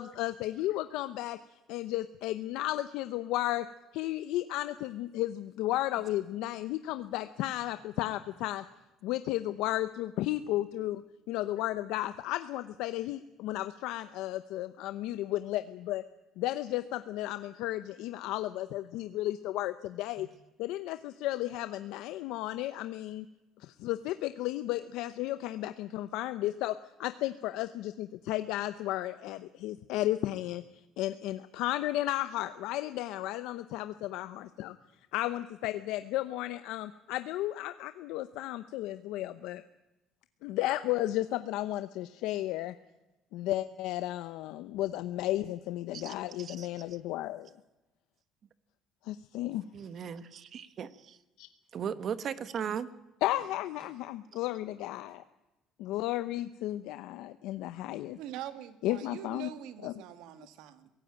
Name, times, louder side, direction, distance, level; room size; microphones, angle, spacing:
voice 1, 0.0-1.4 1.7-3.7 3.9-8.6 9.0-11.0 11.3-16.0 16.4-20.3 20.6-23.3 23.6-30.6 31.0-34.8 35.1-39.6 40.4-42.7 43.3-47.5 49.0-49.6 51.4-51.5 53.2-55.2 55.8-58.2 58.8-59.5 59.8-59.9, left 15 dB, 85° left, 0.8 m, -33 dB
voice 2, 45.9-46.7 49.7-51.2 51.7-52.9, right 8 dB, 45° right, 1.3 m, -37 dB
voice 3, 58.2-60.9, right 11 dB, 85° right, 1.9 m, -44 dB
23.0 x 17.0 x 8.9 m
cardioid pair, 130°, 0 cm